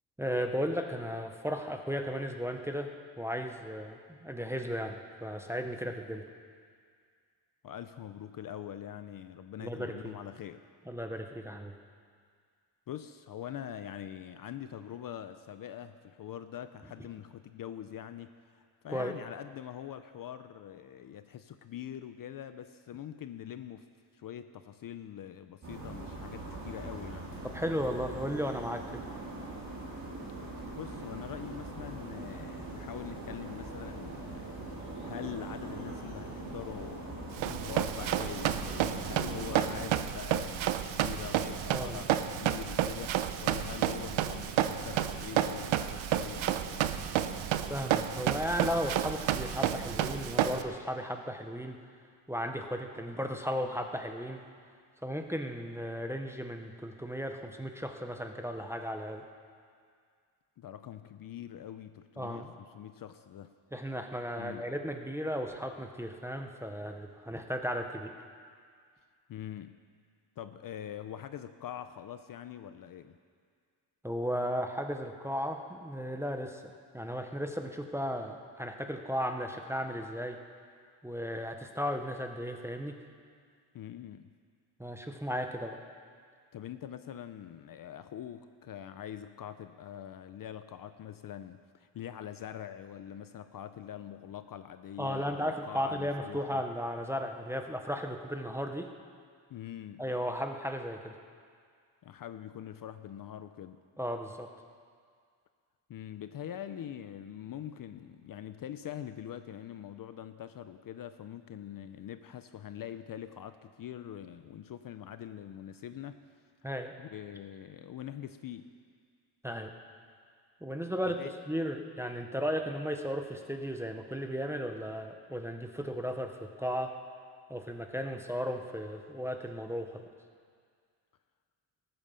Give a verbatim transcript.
أه بقول لك انا في فرح اخويا كمان اسبوعين كده وعايز أه اجهز له يعني فساعدني كده في الدنيا. وألف مبروك الأول، يعني ربنا الله يبارك يتمم لهم على فيك. خير. الله يبارك فيك يا حبيبي. بص، هو أنا يعني عندي تجربة سابقة في الحوار ده، كان حد من إخواتي اتجوز يعني. فيعني على كويس. قد ما هو الحوار يتحسه كبير وكده، بس ممكن نلمه في شوية تفاصيل بسيطة، مش حاجات كتيرة قوي يعني. طب حلو والله، قول لي وانا معاك كده. بص، أنا رأيي مثلا آه، نحاول نتكلم مثلا، هل عدد الناس اللي هتحضروا متوقع ايه؟ هل هو عادة بقى كبيرة اه وفرح كبير وكده، ولا هل هو مثلا مناسبة خارجية بسيطة شوية؟ فاهمك. هو يعني لو اصحابي كتير حبه حلوين وانا برضه اصحابي حبه حلوين وعندي اخواتي التانيين برضه اصحابهم حبه حلوين، فممكن آه، رينج من ثلاثمية ل خمسمية شخص مثلا كده ولا حاجه على الأقل. ده رقم كبير قوي، تلتمية ل اه خمسمية شخص ده. احنا احنا امم عائلتنا كبيره واصحابنا كتير فاهم، فهنحتاج عدد كبير. امم طب آه هو حجز القاعة خلاص يعني ولا ايه؟ هو حجز القاعة؟ آه، لا لسه، يعني هو احنا لسه بنشوف بقى هنحتاج القاعة عاملة شكلها عامل ازاي وهتستوعب ناس قد ايه فاهمني. امم شوف معايا كده بقى. طب انت مثلا اخوك عايز القاعة تبقى اللي هي القاعات مثلا اللي هي على زرع، ولا مثلا القاعات اللي هي المغلقة اه العادية، لا انت ولا عارف القاعات القاعة اللي هي مفتوحة مفتوحة؟ اللي على زرع اللي هي في الافراح اللي بتكون بالنهار دي. امم ايوه هو حابب حاجة زي كده. يعني حابب يكون الفرح بالنهار وكده. اه بالظبط. امم بيتهيألي ممكن، يعني بيتهيألي سهل دلوقتي لأن الموضوع ده انتشر وكده، فممكن نبحث وهنلاقي بيتهيألي قاعات كتير، ونشوف الميعاد اللي مناسبنا هاي. و... ونحجز فيه. هاي. وبالنسبة بقى طب ايه؟ للتصوير، يعني انت رأيك ان هم يصوروا في استديو زي ما الكل بيعمل، ولا ولا نجيب فوتوغرافر في القاعة او في المكان ونصورهم في وقت الموضوع وخلاص؟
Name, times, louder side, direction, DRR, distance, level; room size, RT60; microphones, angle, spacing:
voice 1, 0.2-6.2 9.6-10.2 10.9-11.7 18.9-19.2 27.4-29.0 41.7-42.0 47.7-51.8 52.3-54.4 55.0-59.2 62.2-62.5 63.7-68.1 74.0-80.4 81.0-83.0 84.8-85.8 95.0-98.9 100.0-101.2 104.0-104.5 116.6-116.9 119.4-119.7 120.6-121.2 121.5-126.9 127.5-130.0, equal, 5° right, 4 dB, 0.6 m, -35 dB
voice 2, 7.6-10.6 12.9-23.9 24.1-27.4 30.5-47.0 60.6-63.5 64.4-64.7 69.3-69.8 70.4-73.2 83.7-84.3 86.5-96.6 99.5-100.1 102.0-103.8 105.9-116.2 117.0-118.7 121.0-121.3, left 10 dB, 45° left, 11 dB, 0.5 m, -44 dB
sound 1, 25.6-39.8, right 2 dB, 35° right, 3.0 m, -42 dB
Run, 37.3-50.6, right 10 dB, 75° right, 0.8 m, -31 dB
18.5 x 9.1 x 6.8 m, 2.1 s
cardioid pair, 170°, 48 cm